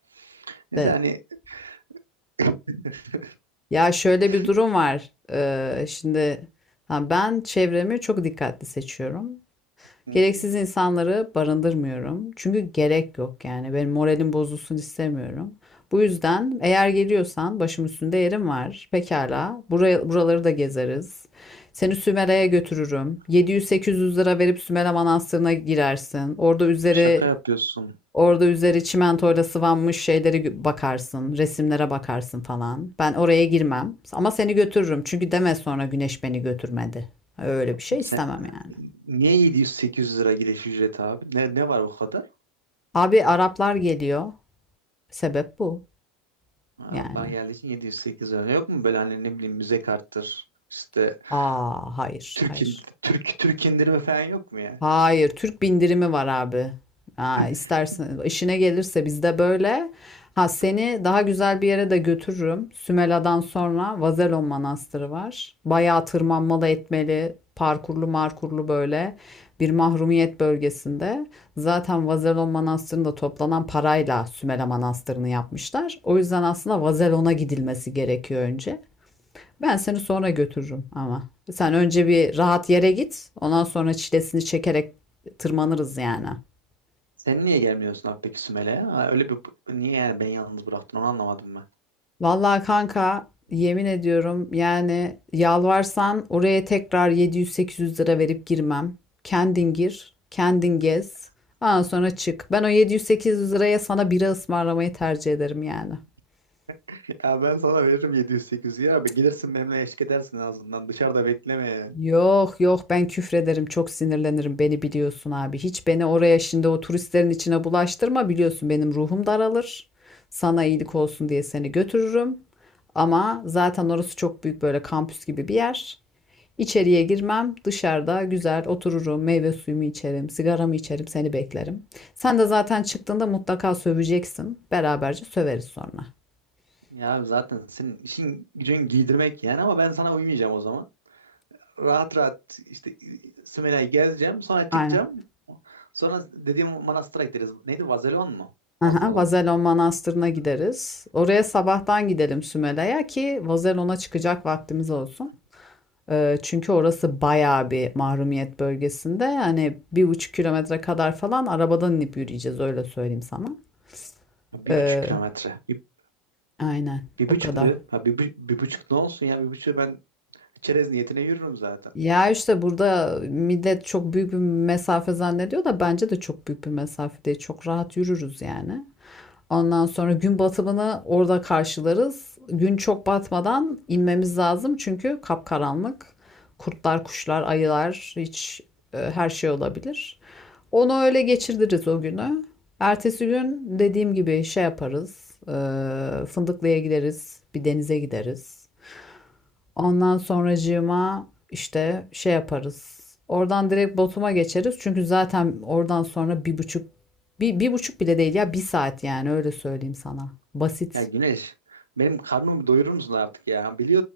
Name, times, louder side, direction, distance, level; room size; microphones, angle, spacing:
voice 1, 0.2-1.2 1.5-1.8 2.4-3.3 4.2-4.4 10.1-10.5 26.9-27.9 38.1-42.2 46.8-50.4 50.7-51.6 52.4-54.8 57.4-57.7 87.3-89.4 89.7-91.6 106.9-111.9 136.9-140.8 141.8-143.2 143.5-145.2 145.5-148.5 148.8-149.3 164.5-165.8 167.2-170.0 170.6-171.8 210.9-214.0, right 4 dB, 80° right, 0.3 m, -25 dB
voice 2, 3.7-6.4 6.9-9.4 10.1-15.5 15.9-21.1 21.4-27.2 28.1-37.0 37.4-38.5 42.9-44.3 45.2-45.8 46.9-47.3 51.3-52.6 54.8-56.7 57.2-71.3 71.6-78.8 79.3-81.2 81.6-84.9 85.4-86.4 92.2-93.2 93.5-98.9 99.2-100.0 100.3-101.1 101.6-106.0 111.9-119.8 120.4-122.4 123.0-125.9 126.6-136.0 144.7-145.0 148.8-155.3 156.1-163.6 164.7-165.2 166.6-167.0 167.4-167.7 171.9-186.0 186.6-188.6 188.9-192.4 192.8-195.1 195.5-197.2 197.5-198.4 198.8-199.2 199.8-201.2 201.5-202.7 203.3-206.8 207.4-210.9, left 3 dB, 15° left, 0.6 m, -23 dB
6.8 x 2.6 x 2.4 m
figure-of-eight pair, 70°, 0 cm